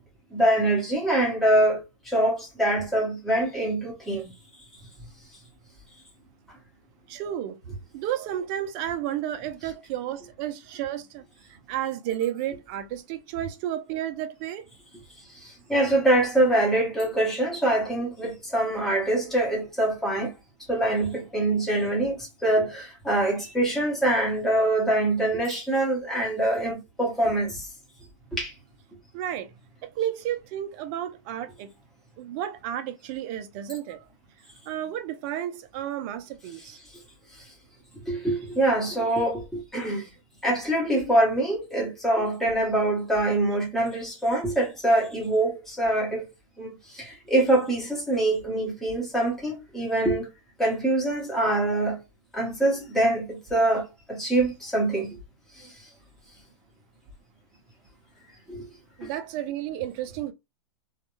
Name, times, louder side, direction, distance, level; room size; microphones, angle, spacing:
voice 1, 0.3-4.3 15.3-20.3 20.7-27.7 28.3-28.5 38.1-40.1 40.4-46.2 46.6-46.7 46.9-50.3 50.6-52.0 52.3-55.2 55.6-55.7 58.5-58.7 59.0-59.1, right 1 dB, ahead, 0.8 m, -24 dB
voice 2, 7.1-7.6 7.9-11.2 11.5-14.7 23.4-23.5 29.1-29.5 30.0-31.7 32.2-34.1 34.7-36.8 59.0-60.3, right 11 dB, 35° right, 0.4 m, -32 dB
2.3 x 2.1 x 2.9 m
supercardioid pair, 155°, 16 cm